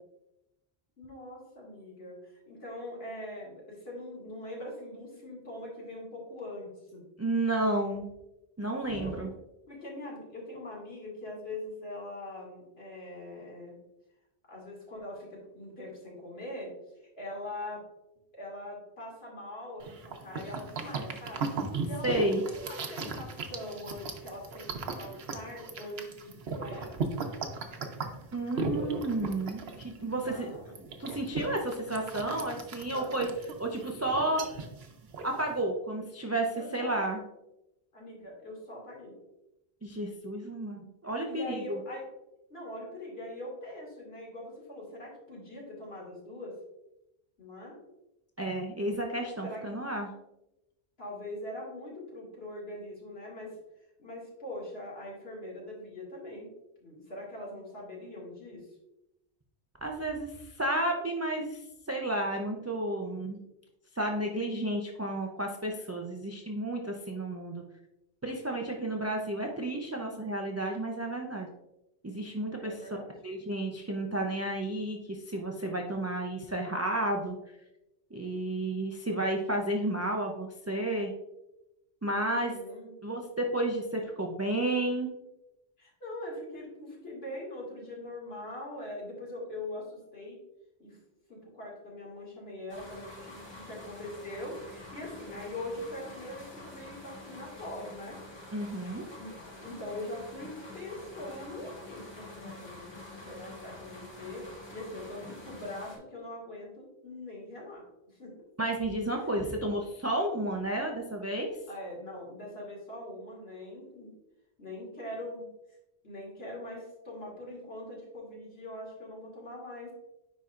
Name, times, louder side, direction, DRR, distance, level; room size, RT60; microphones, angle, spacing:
voice 1, 1.0-7.0 8.9-9.3 9.7-13.8 14.5-16.7 17.2-17.8 18.3-21.5 21.8-26.9 30.1-30.7 32.2-32.4 32.8-33.2 36.5-37.0 37.9-39.1 41.3-42.0 42.5-46.5 47.4-47.8 49.4-49.9 51.0-53.6 54.0-56.5 56.8-58.7 72.6-73.1 82.2-83.1 85.8-90.4 90.8-91.0 91.3-98.2 99.1-99.3 99.6-108.3 109.1-109.2 111.7-114.1 114.6-115.5 116.0-119.9, left 1 dB, 70° left, -3 dB, 2.5 m, -42 dB
voice 2, 7.2-8.1 8.6-9.3 22.0-22.4 28.3-30.6 31.0-33.3 33.6-34.5 35.2-37.2 39.8-41.8 48.4-50.1 59.8-61.6 61.9-63.4 64.0-67.6 68.2-71.5 72.0-73.0 73.2-77.4 78.1-81.1 82.0-82.5 83.0-85.1 98.5-99.0 108.6-111.5, right 1 dB, 20° right, 1 dB, 0.4 m, -32 dB
sound 1, 19.8-35.6, right 4 dB, 75° right, 1.0 m, -37 dB
sound 2, 92.7-106.0, left 2 dB, 25° left, 1.2 m, -47 dB
10.0 x 4.2 x 2.5 m, 0.91 s
omnidirectional pair, 1.1 m